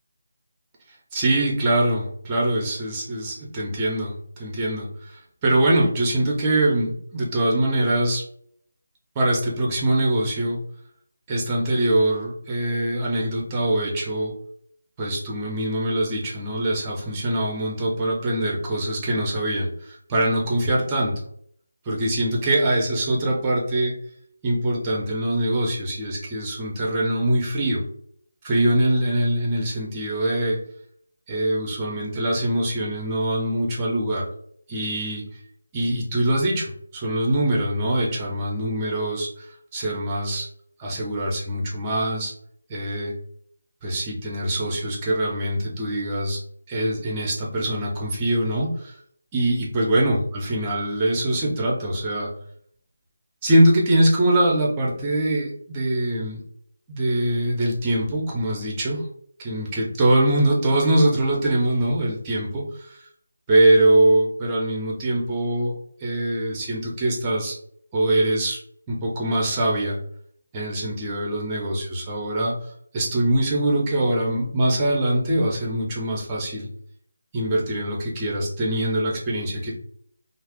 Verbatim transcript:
Sí, claro, claro, es, es, es- te entiendo, te entiendo. Pero bueno, yo siento que mm, de todas maneras, para este próximo negocio, esta anterior eh, anécdota o hecho, pues tú me- mismo me lo has dicho, ¿no? Les ha funcionado un montón para aprender cosas que no sabían, para no confiar tanto, porque siento que a esa es otra parte importante en los negocios y es que es un terreno muy frío, frío en el, en el, en el sentido de eh, usualmente las emociones no van mucho al lugar y, y, y tú lo has dicho, son los números, ¿no? Echar más números, ser más, asegurarse mucho más, eh, pues sí, tener socios que realmente tú digas, "Es- en esta persona confío, ¿no? Y, y pues bueno, al final de eso se trata, o sea, siento que tienes como la, la parte de, de- de- del tiempo, como has dicho, que, que todo el mundo, todos nosotros lo tenemos, ¿no? El tiempo, pero, pero al mismo tiempo eh, siento que estás o eres un poco más sabia en el sentido de los negocios. Ahora estoy muy seguro que ahora más adelante va a ser mucho más fácil invertir en lo que quieras teniendo la experiencia que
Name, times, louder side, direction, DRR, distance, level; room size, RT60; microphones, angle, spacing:
voice 1, 1.1-8.2 9.1-10.6 11.3-14.3 15.0-21.2 21.9-23.9 24.4-27.8 28.4-30.6 31.3-34.3 34.7-35.2 35.7-40.5 40.8-42.3 42.7-43.1 43.8-46.4 46.7-48.9 49.3-52.3 53.4-56.4 56.9-59.0 59.4-63.0 63.5-65.7 66.0-67.6 67.9-68.6 68.9-70.0 70.5-72.5 72.9-76.7 77.3-79.8, right 1 dB, 20° right, -2 dB, 0.7 m, -23 dB
2.4 x 2.0 x 3.6 m, 0.65 s
figure-of-eight pair, 160°, 0 cm